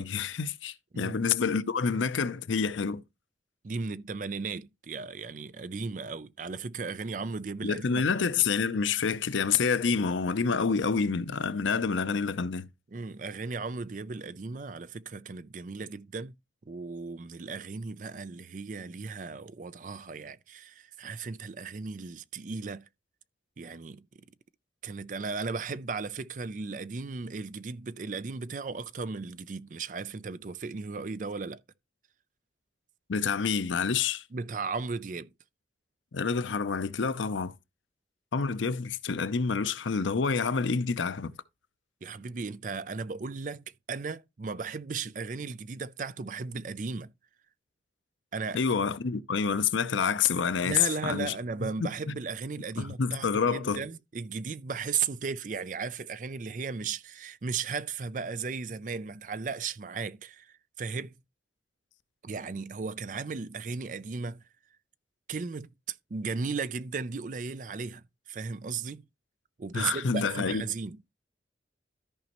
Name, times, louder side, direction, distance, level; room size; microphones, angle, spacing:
voice 1, 0.0-3.0 7.6-12.7 33.1-34.2 36.1-37.5 38.3-41.3 48.5-51.3 52.1-52.2 52.8-53.8 69.7-70.6, left 5 dB, 90° left, 0.6 m, -28 dB
voice 2, 3.6-8.0 12.9-16.3 16.7-22.9 23.6-24.2 24.8-31.6 34.3-35.3 42.0-47.1 48.3-48.6 50.6-61.1 62.2-64.4 65.3-69.0 69.6-71.0, right 4 dB, 45° right, 0.4 m, -36 dB
13.5 x 5.2 x 3.0 m
head